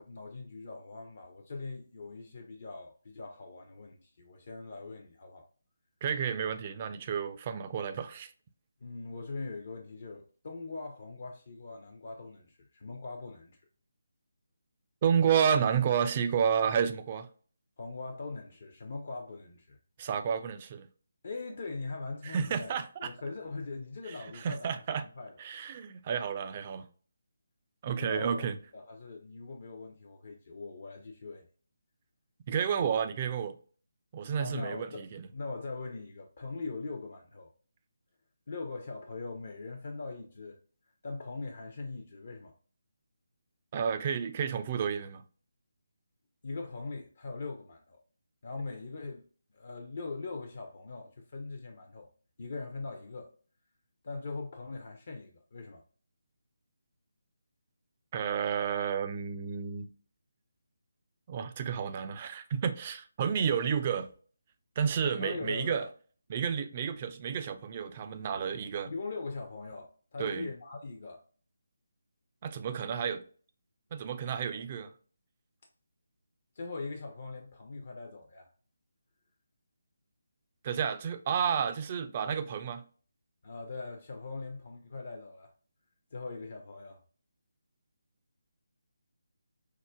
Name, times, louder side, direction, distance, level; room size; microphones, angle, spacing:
voice 1, 0.0-5.5 8.8-13.6 17.8-19.8 21.2-25.4 27.9-28.5 28.7-31.4 34.4-35.1 35.3-37.5 38.5-40.6 41.0-42.5 46.4-48.0 48.4-49.3 49.5-52.1 52.4-53.3 54.0-55.8 65.0-65.9 68.9-71.2 76.6-78.5 83.4-85.5 86.1-87.0, left 3 dB, 45° left, 0.4 m, -41 dB
voice 2, 6.0-8.3 15.0-17.3 20.0-20.9 22.2-23.1 24.4-25.0 25.4-26.9 27.8-28.5 32.5-33.6 34.1-35.3 43.7-45.2 58.1-59.9 61.3-64.1 64.8-65.9 66.3-68.9 70.2-70.5 72.4-73.2 73.9-74.9 80.6-82.8, right 7 dB, 30° right, 0.3 m, -31 dB
4.6 x 2.1 x 2.3 m
figure-of-eight pair, 150°, 0 cm